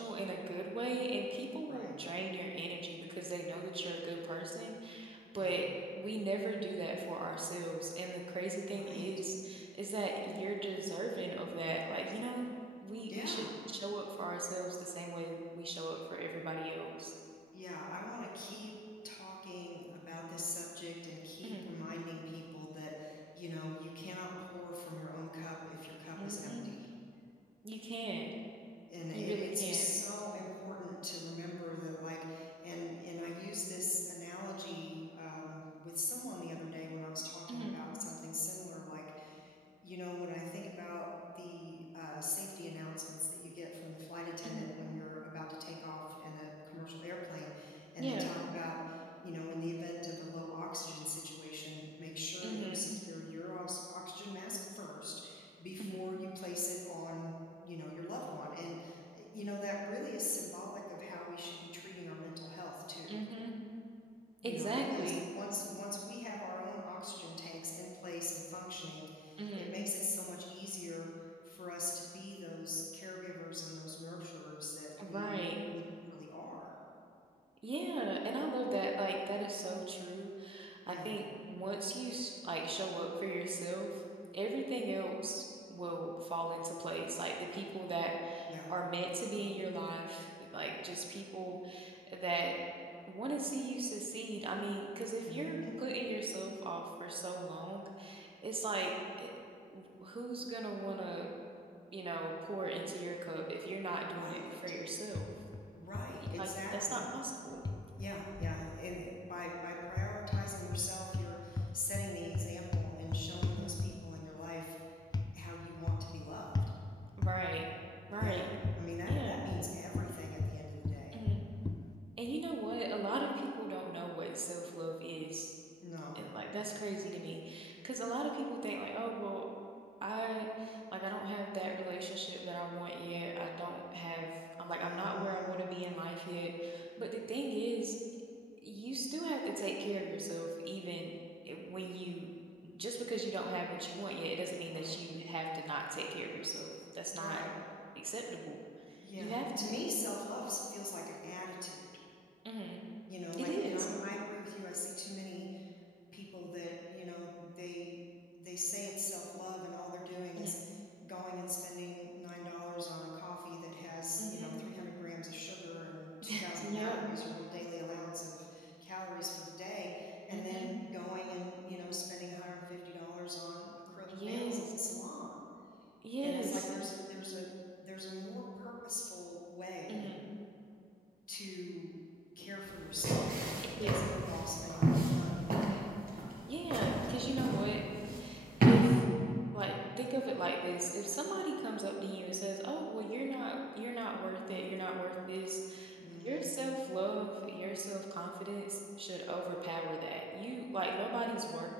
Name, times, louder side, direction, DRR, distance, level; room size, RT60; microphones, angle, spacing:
voice 1, 0.0-5.7 5.9-12.5 12.8-17.1 21.4-21.7 26.2-26.6 27.6-28.3 29.1-29.8 37.5-37.8 44.4-44.7 48.0-48.3 52.4-52.8 55.8-56.0 63.1-63.5 64.4-65.3 69.4-69.7 75.0-75.6 77.6-84.1 84.3-92.6 93.1-99.3 99.7-101.3 101.9-105.4 106.4-107.7 113.6-113.8 117.2-117.6 118.1-118.5 119.1-119.4 121.1-121.4 122.2-125.5 126.1-129.4 130.0-138.0 138.6-141.1 141.4-142.3 142.6-147.4 148.0-149.8 152.4-152.8 153.4-153.9 160.4-160.6 164.2-164.6 166.2-167.0 170.3-170.7 174.1-174.6 176.0-176.7 179.9-180.2 183.8-184.0 185.5-185.9 186.5-187.8 188.2-189.0 189.5-201.7, right 2 dB, 35° right, 1 dB, 1.0 m, -39 dB
voice 2, 8.7-9.1 13.1-13.5 17.5-18.7 19.0-26.9 28.9-39.6 39.8-57.3 57.6-63.2 64.4-75.4 75.7-75.8 76.1-76.8 80.9-81.2 88.5-88.7 95.3-95.7 104.1-104.6 105.7-107.1 108.0-115.0 115.3-116.6 118.2-118.5 118.8-121.2 125.8-126.3 134.7-135.5 144.7-145.0 147.1-147.5 149.0-152.0 153.1-155.8 156.1-157.9 158.4-175.4 176.2-177.5 177.8-180.1 181.3-182.0 182.3-185.6 196.0-196.5, left 2 dB, 60° left, -2 dB, 1.8 m, -43 dB
sound 1, 105.1-105.6 105.9-106.4 107.6-108.7 109.9-110.9 111.1-114.2 115.1-115.3 115.9-116.2 116.5-116.8 117.2-117.4 118.2-119.7 119.9-121.9, left 3 dB, 25° left, 0.4 m, -36 dB
sound 2, 182.7-188.8, right 1 dB, 65° right, 1.6 m, -32 dB
11.5 x 6.9 x 3.8 m, 2.4 s
wide cardioid pair, 70°, 16 cm